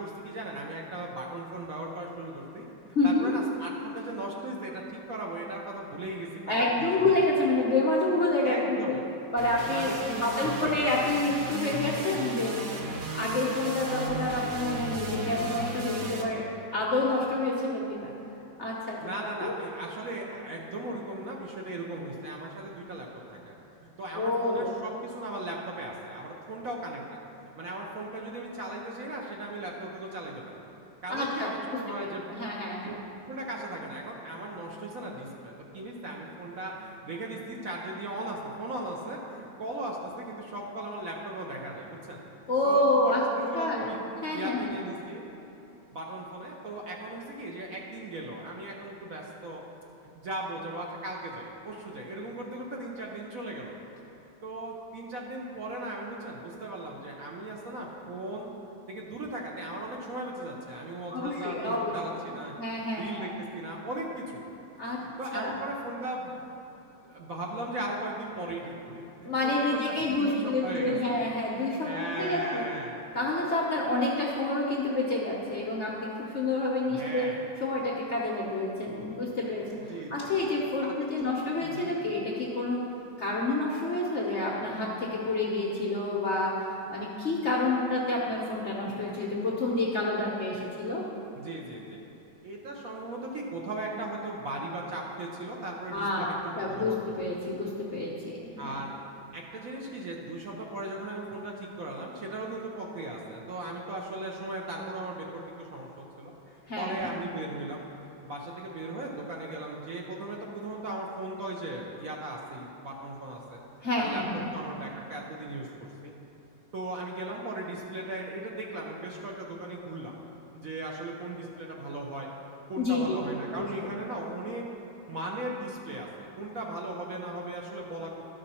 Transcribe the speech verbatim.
করছি কি জানেন, আমি একটা বাটন ফোন ব্যবহার করা শুরু করছি, তারপরে না স্মার্টফোনটা যে নষ্ট হয়েছে এটা ঠিক করাবো এটার কথা ভুলেই গেছি। একদম ভুলে গেছেন, বেমালুম ভুলে গেছেন। মানে আপনি মোবাইল ফোনে এতই নিযুক্ত হয়ে গেছেন যে আগের ফোনটা যখন আপনি আদৌ নষ্ট হয়েছিল কিনা। আচ্ছা না না না আসলে একদম ওরকম না, বিষয়টা এরকম হয়েছে আমার সাথে দুইটা ল্যাপটপ থাকে, তো আমার ফোনের সব কিছু আমার ল্যাপটপে আছে, আমার ফোনটাও কানেক্টেড, মানে আমার ফোনটা যদি আমি চালাইতে চাই না সেটা আমি ল্যাপটপে চালাতে পারি, কারণ হ্যাঁ হ্যাঁ ফোনটা কাছে থাকে না। এখন আমার নষ্ট হয়েছে না ডিসপ্লে, তো কি হয়েছে আমি ফোনটা রেখে দিচ্ছি, চার্জে দিয়ে অন আছে, ফোন অন আছে, কলও আসতেছে, কিন্তু সব কল আমার ল্যাপটপেও দেখা যায়, বুঝছেন? ও আচ্ছা হ্যাঁ বাটন ফোনে। তো এখন হচ্ছে কি যে একদিন গেল, আমি এখন একটু ব্যস্ত, যাবো যাবো আচ্ছা কালকে যাই পরশু যাই, এরকম করতে করতে তিন চার দিন চলে গেল। তো তিন চার দিন পরে না আমি বুঝছেন বুঝতে পারলাম যে আমি আছে না ফোন থেকে দূরে থাকাতে আমার অনেক সময় বেঁচে যাচ্ছে, আমি চালাচ্ছি না, রিল দেখতেছি না, অনেক কিছু। তো আমি পরে ফোনটা ভাবলাম যে আর কয়েকদিন পরেই মানে নিজেকেই বুঝ করে হ্যাঁ হ্যাঁ দুই সপ্তাহ তাহলে তো আপনার অনেকটা সময় কিন্তু বেঁচে যাচ্ছে এবং আপনি খুব সুন্দরভাবে নিশ্চয়ই সময়টাকে কাজে লাগিয়েছেন, বুঝতে পেরেছেন। আচ্ছা এই যে ফোনটা যে নষ্ট হয়েছিল কি এটা কি কোনো কারণে নষ্ট হয়েছিল, যে আপনার হাত থেকে পড়ে গিয়েছিল বা মানে কি কারণটাতে আপনার ফোনটা নষ্ট হয়েছিল, যে প্রথম যে কালো দাগটা এসেছিল? জি জি জি এটা সম্ভবত কি কোথাও একটা হয়তো বাড়ি বা চাপ খেয়েছিল, তারপরে ডিসপ্লেটা বুঝতে পেরেছি বুঝতে পেরেছি আর একটা জিনিস কি যে দুই সপ্তাহ পরে যখন আমি ফোনটা ঠিক করালাম সেটাও কিন্তু প্রক্রিয়া আছে, তো আমি তো আসলে সময় তারপরে আমার বের করতে একটু সমস্যা হচ্ছিল, পরে আমি বের হলাম বাসা থেকে বের হয়ে দোকানে গেলাম, যে প্রথমে তো প্রথমত আমার ফোন তো হয়েছে ইয়াটা আছে বাটন ফোন আছে, হ্যাঁ ল্যাপটপ তো আমার ব্যাকআপটা এতদিন ইউজ করছি, তো আমি গেলাম পরে ডিসপ্লেটা এটা দেখলাম, বেশ কয়েকটা দোকানে ঘুরলাম যে আসলে কোন ডিসপ্লেটা ভালো হয় কোনটা ভালো হয় না, কারণ এখানে না অনেক মানের ডিসপ্লে আছে, কোনটা ভালো হবে না হবে আসলে বলা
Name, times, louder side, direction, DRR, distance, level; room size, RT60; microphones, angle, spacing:
voice 1, 0.0-2.7 3.0-6.7 8.4-9.0 9.6-10.8 14.3-14.4 19.0-23.5 24.0-27.0 27.6-30.5 31.0-32.2 32.9-33.0 33.3-42.2 42.6-44.0 44.3-45.2 45.9-49.6 50.2-53.7 54.4-58.5 58.9-62.5 63.0-64.4 65.0-66.4 67.1-71.2 71.8-73.0 76.9-77.4 79.9-80.3 80.8-82.0 91.3-92.0 92.4-96.3 96.6-97.2 98.6-98.9 99.3-106.3 106.8-107.8 108.2-113.6 114.0-114.2 114.5-115.7 116.0-116.1 116.7-120.1 120.5-122.3 122.7-124.6 125.1-128.2, right 1 dB, 60° right, -1 dB, 1.0 m, -37 dB
voice 2, 2.9-3.3 6.5-8.9 9.3-12.6 13.1-16.5 16.7-18.1 18.6-19.0 19.4-19.6 24.1-24.7 31.1-32.9 42.5-43.2 43.5-43.9 44.2-44.8 61.1-62.0 62.6-63.3 64.8-65.0 65.3-65.5 69.2-71.9 72.2-72.6 73.1-77.2 77.6-82.8 83.2-86.6 86.9-91.1 95.9-96.3 96.5-98.8 106.7-107.1 113.8-114.5 122.7-123.1 123.5-123.7, left 2 dB, 50° left, -3 dB, 0.9 m, -28 dB
sound 1, 9.4-16.2, right 2 dB, 80° right, 0.4 m, -35 dB
12.5 x 5.3 x 4.2 m, 3.0 s
omnidirectional pair, 2.0 m